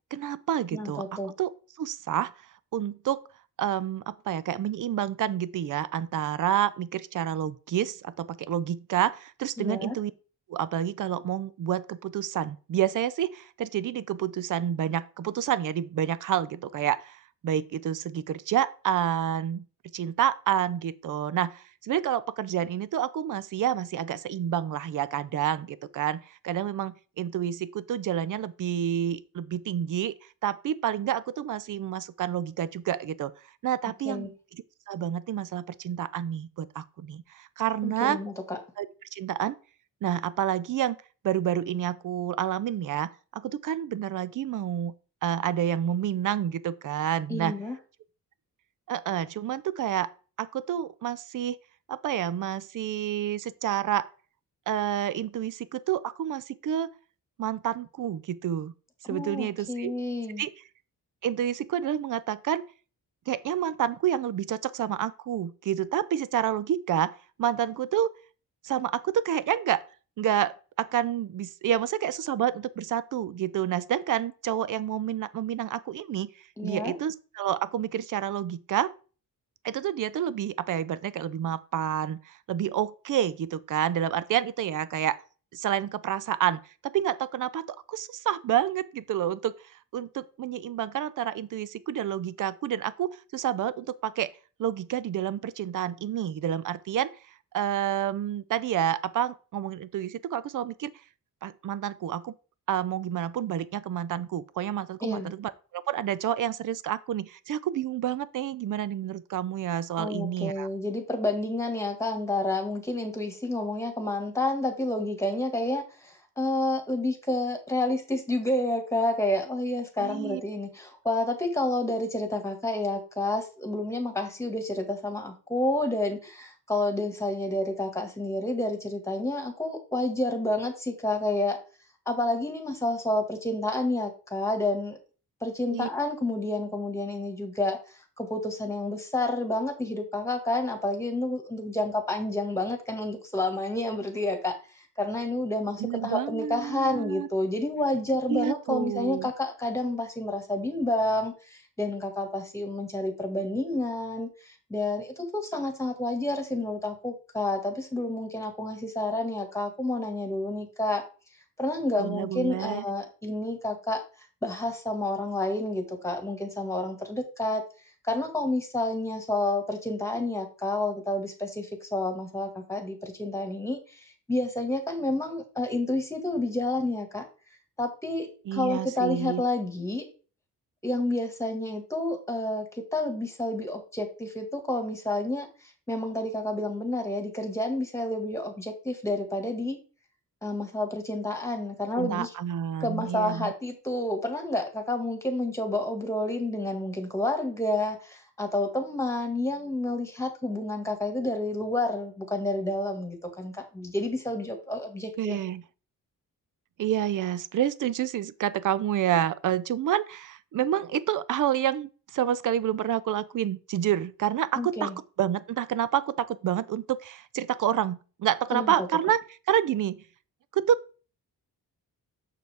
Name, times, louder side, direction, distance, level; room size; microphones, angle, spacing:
voice 1, 0.1-1.5 1.8-2.3 2.7-3.2 3.6-10.1 10.5-19.6 19.9-30.1 30.4-33.3 33.6-34.3 34.9-38.2 38.8-38.9 39.1-39.6 40.0-41.0 41.2-44.9 45.2-47.5 48.9-50.1 50.4-51.6 51.9-54.1 54.7-56.9 57.4-58.7 59.0-59.9 60.4-60.5 61.2-62.6 63.3-67.1 67.4-68.1 68.6-69.8 70.2-76.3 76.6-78.9 79.6-85.2 85.5-89.5 89.9-94.3 94.6-97.1 97.5-100.9 101.4-102.3 102.7-110.7 120.0-120.4 135.7-135.9 145.8-147.3 148.3-149.3 162.0-162.8 178.5-179.4 192.0-193.5 205.2-205.6 206.8-214.9 215.2-219.2 219.5-220.0 220.5-220.8, right 11 dB, 55° right, 0.5 m, -29 dB
voice 2, 0.7-1.3 9.6-10.0 34.1-34.3 37.8-38.6 47.3-47.8 59.1-60.4 76.6-76.9 105.0-105.3 110.0-131.6 132.1-135.0 135.4-137.8 138.2-161.0 161.6-164.0 164.4-167.6 168.1-177.2 177.8-180.1 180.8-182.7 182.9-185.5 185.9-189.8 190.4-192.3 192.8-205.4 214.6-215.0 218.5-218.7, left 1 dB, 10° left, 1.8 m, -29 dB
6.6 x 6.3 x 3.5 m
cardioid pair, 105°, 37 cm